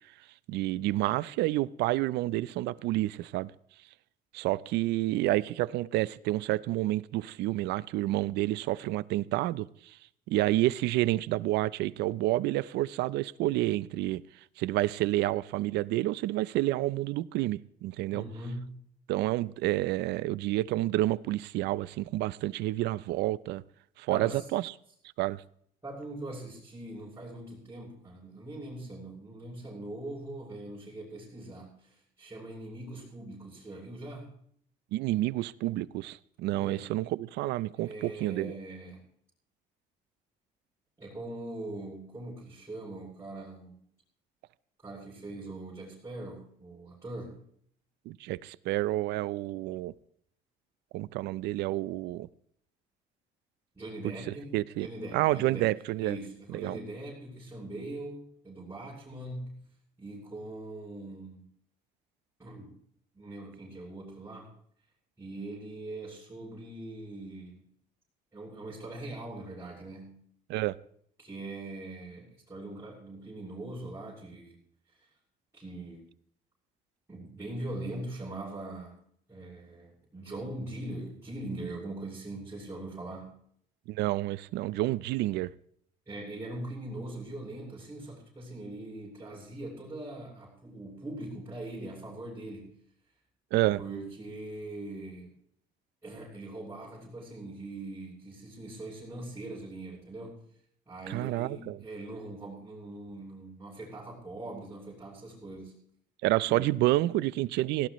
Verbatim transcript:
de, de máfia e o pai e o irmão dele são da polícia, sabe? Só que aí o que que acontece? Tem um certo momento do filme lá que o irmão dele sofre um atentado, e aí esse gerente da boate aí, que é o Bob, ele é forçado a escolher entre se ele vai ser leal à família dele ou se ele vai ser leal ao mundo do crime, entendeu? Uhum. Então é um, é, eu diria que é um drama policial, assim, com bastante reviravolta, fora Cara, as s- atuações, cara. sabe um que eu assisti não faz muito tempo, cara? Eu nem lembro se é, no- não lembro se é novo ou velho, eu não cheguei a pesquisar. Chama Inimigos Públicos, você já viu já? Inimigos públicos? Não, esse eu nunca ouvi falar, me conta um pouquinho dele. É, é com o, como que chama o cara, o cara que fez o Jack Sparrow, o ator? O Jack Sparrow é o. Como que é o nome dele? É o. Johnny Putz, eu Depp, esqueci. Johnny Depp, Ah, o Johnny Johnny Depp, Depp. Johnny Depp. Isso, é com Johnny Legal. Depp, o Christian Bale, é do Batman, e com. Não lembro quem que é o outro lá. E ele é sobre. É, um- é uma história real, na verdade, né? É. Que é a história de um, cra- de um criminoso lá, de, que bem violento, chamava é, John Diller, Dillinger, alguma coisa assim, não sei se você já ouviu falar. Não, esse não. John Dillinger. É, ele era um criminoso violento, assim, só que, tipo assim, ele trazia todo o público pra ele, a favor dele, É. porque ele roubava, tipo assim, de, de instituições financeiras o dinheiro, entendeu? Aí ele, Caraca. ele não, roub- não, não, não afetava pobres, não afetava essas coisas. Era só de banco de quem tinha dinheiro.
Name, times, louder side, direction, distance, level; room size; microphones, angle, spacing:
voice 1, 0.5-3.5 4.3-10.0 10.3-14.2 14.6-18.2 19.1-23.6 24.0-24.7 25.2-25.4 34.9-38.5 48.1-49.9 50.9-52.3 54.0-54.9 55.1-56.2 56.5-56.8 70.5-70.8 83.9-85.5 93.5-93.8 101.1-101.8 106.2-107.9, right 16 dB, 85° right, 0.6 m, -29 dB
voice 2, 18.1-18.8 24.1-24.4 25.8-34.4 36.5-36.9 37.8-39.0 41.0-43.7 44.8-47.4 53.7-59.7 60.0-61.5 62.4-62.7 63.1-64.5 65.2-67.6 68.3-70.2 71.2-74.6 74.9-75.1 75.5-76.0 77.1-79.0 79.3-83.3 86.1-92.8 93.8-95.3 96.0-100.4 100.9-105.8 106.5-106.8, right 2 dB, 15° right, 6.5 m, -41 dB
19.5 x 17.0 x 3.1 m
cardioid pair, 110°, 17 cm